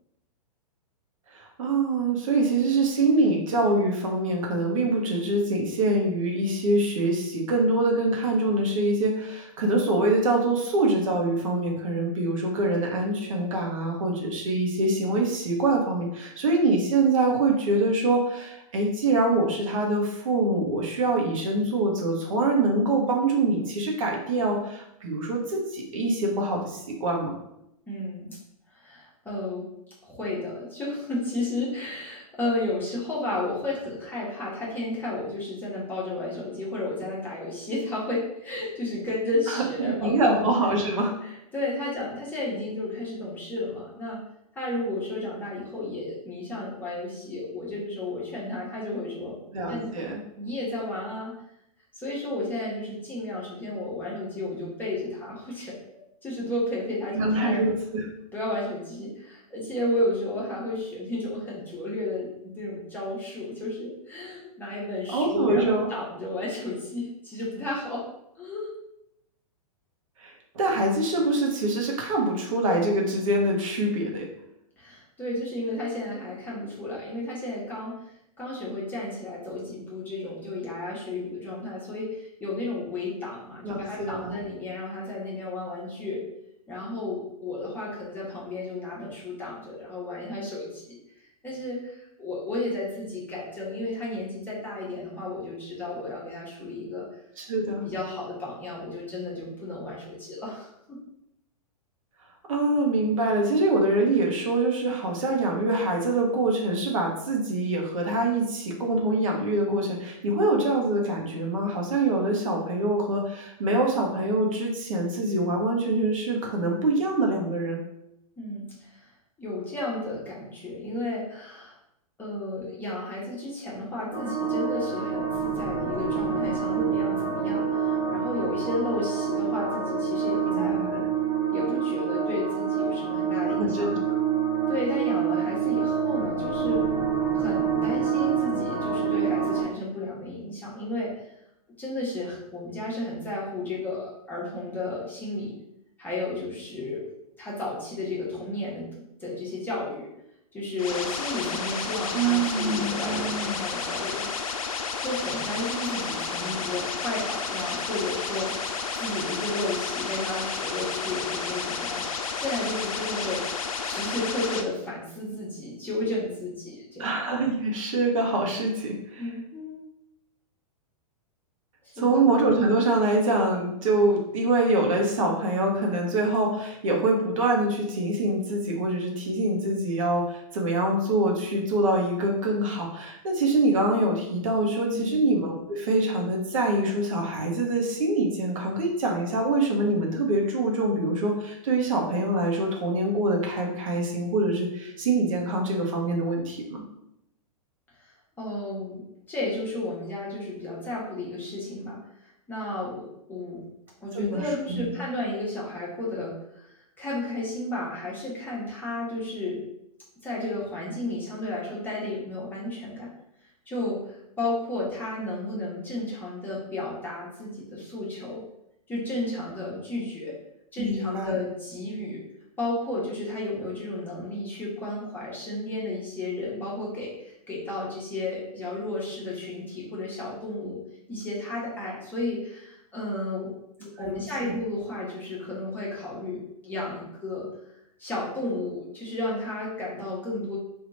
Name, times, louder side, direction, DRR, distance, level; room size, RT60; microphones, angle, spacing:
voice 1, 1.3-27.4 39.5-41.2 49.5-50.2 57.1-58.1 65.1-65.9 70.2-74.3 83.6-84.4 97.4-97.9 102.5-117.8 130.4-131.0 133.5-134.0 152.1-153.6 167.0-169.3 172.0-196.8 204.1-205.0 220.8-221.4 234.0-234.5, right 2 dB, 60° right, 0 dB, 0.8 m, -25 dB
voice 2, 27.9-28.4 28.7-29.7 30.0-40.4 41.2-44.2 44.6-49.4 49.7-49.9 50.3-51.3 51.9-55.7 56.2-57.6 58.3-68.0 68.4-68.7 74.8-78.0 78.4-86.2 86.7-97.0 97.8-101.0 118.4-119.1 119.4-121.8 122.2-131.1 131.5-133.9 134.7-136.9 137.3-141.3 141.8-145.5 146.0-147.1 147.4-148.9 149.2-150.1 150.5-154.3 155.0-158.5 159.0-163.4 163.8-167.1 169.2-169.8 171.8-172.1 184.9-185.2 198.0-203.6 204.0-209.6 210.2-213.1 213.7-218.4 218.9-220.4 220.7-222.2 222.6-230.8 231.1-233.5 234.0-237.5 238.0-240.6, left 2 dB, 10° left, -6 dB, 1.1 m, -33 dB
sound 1, 124.1-139.6, right 7 dB, 20° right, 0.7 m, -27 dB
sound 2, 150.8-164.6, left 5 dB, 60° left, 0.5 m, -31 dB
2.8 x 2.4 x 3.9 m, 0.81 s
figure-of-eight pair, 105°, 19 cm